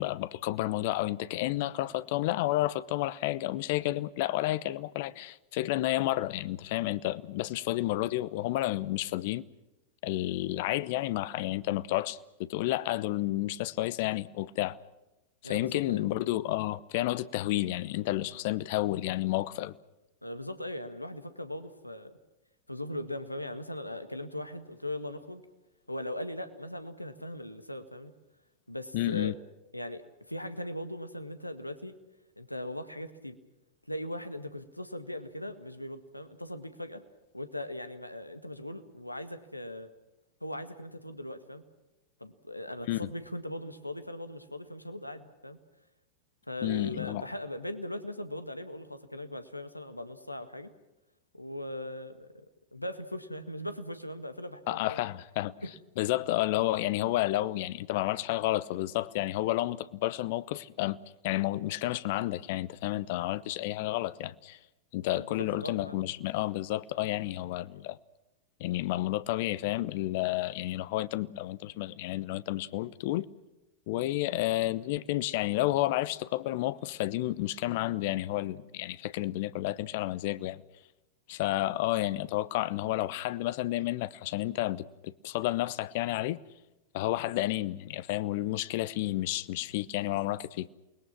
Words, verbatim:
بقى أمّا باكبّر الموضوع أوي أنت كإنّك رفضتهم، لأ ولا رفضتهم ولا حاجة ومش هيكلموك لأ ولا هيكلموك ولا حاجة، الفكرة إن هي مرّة يعني أنت فاهم، أنت بس مش فاضي المرّة دي وهُم لو مش فاضيين العادي يعني ما ح يعني أنت ما بتقعدش تقول لأ دول مش ناس كويسة يعني وبتاع، فيمكن برضه آه، فيها نقطة تهويل يعني أنت اللي شخصيًا بتهوّل يعني المواقف أوي. آه، بالظبط ايه يعني الواحد يفكر برضه في في ظروف اللي قدامه فاهم، يعني مثلا كلمت واحد قلت له يلا نخرج، هو لو قال لي لا مثلا ممكن اتفهم السبب فاهم، إمم، بس آه، إمم. يعني في حاجه تانية برضه مثلا ان انت دلوقتي انت وراك حاجات كتير، تلاقي واحد انت كنت بتتصل بيه قبل كده مش بيرد فاهم، اتصل بيك فجاه وانت يعني ما انت مشغول وعايزك آه، هو عايزك ان انت ترد دلوقتي فاهم، طب انا اتصلت إمم، بيك وانت برضه مش فاضي فانا برضه مش فاضي فمش هرد عادي فاهم. إمم، آه. فبقيت دلوقتي مثلا برد عليه بقول له خلاص اكلمك بعد شويه مثلا او بعد نص ساعه او حاجه، و بقفل في وشه يعني مش بقفل في وشه بقى، بقفلها آه، آه، بحكمه. فاهمك، فاهمك. بالضبط آه، اللي هو يعني هو لو يعني أنت ما عملتش حاجة غلط، فبالضبط يعني هو لو ما تقبّلش الموقف يبقى يعني المو المشكلة مش من عندك يعني أنت فاهم، أنت ما عملتش أي حاجة غلط يعني، أنت كل اللي قُلته إنك مش م آه بالضبط آه، يعني هو ال يعني ما ما ده الطبيعي فاهم، ال يعني لو هو أنت لو أنت مش مش يعني لو أنت مشغول بتقول والدنيا بتمشي يعني، لو هو ما عرفش يتقبّل الموقف فدي مشكلة من عنده يعني هو ال يعني فاكر الدنيا كلّها هتمشي على مزاجه يعني. فآه يعني أتوقع إن هو لو حد مثلًا ضايق منّك عشان أنت بت بتفضّل نَفْسك يعني عليه، فهو حد أناني يعني فاهم، والمشكلة فيه مش مش فيك يعني ولا عمرها كانت فيك.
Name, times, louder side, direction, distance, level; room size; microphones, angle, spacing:
voice 1, 0.0-9.4 10.0-14.8 15.4-19.8 28.9-29.3 42.9-43.1 46.6-47.3 54.7-55.5 56.0-61.0 61.2-64.6 64.9-68.0 68.6-73.3 73.9-80.6 81.3-86.4 86.9-90.7, left 16 dB, 50° left, 0.8 m, -31 dB
voice 2, 15.4-16.1 20.2-22.2 22.7-25.4 25.9-28.1 28.7-29.4 29.7-31.9 32.4-33.4 33.9-37.0 37.3-39.9 40.4-41.6 42.2-45.6 46.5-50.7 51.3-52.5 52.7-55.0 55.6-55.7 65.2-66.0, left 1 dB, 90° left, 1.7 m, -39 dB
28.5 x 21.0 x 6.0 m
figure-of-eight pair, 90°, 0 cm